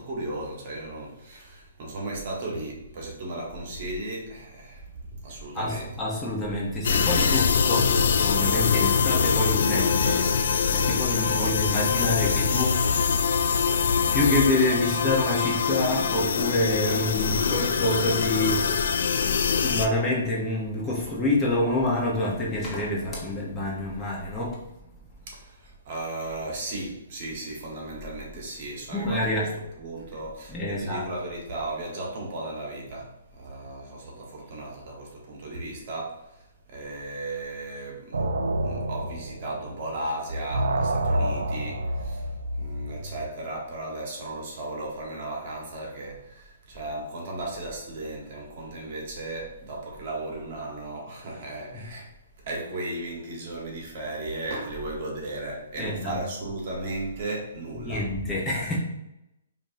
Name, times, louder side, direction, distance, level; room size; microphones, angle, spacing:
voice 1, 0.0-4.9 5.2-6.0 11.2-11.6 25.3-29.3 29.8-38.3 38.6-42.3 42.6-52.1 52.5-58.1, right 2 dB, 45° right, 1.3 m, -35 dB
voice 2, 5.5-13.2 14.1-18.7 19.6-24.6 28.9-29.6 30.5-31.1 51.7-51.8 55.8-56.2 57.7-58.8, left 1 dB, 10° left, 0.9 m, -27 dB
sound 1, 6.8-19.9, left 6 dB, 65° left, 0.3 m, -23 dB
sound 2, 38.1-40.0 40.3-43.3, right 1 dB, 85° right, 0.5 m, -28 dB
5.2 x 2.7 x 2.6 m
hypercardioid pair, 150°, 0 cm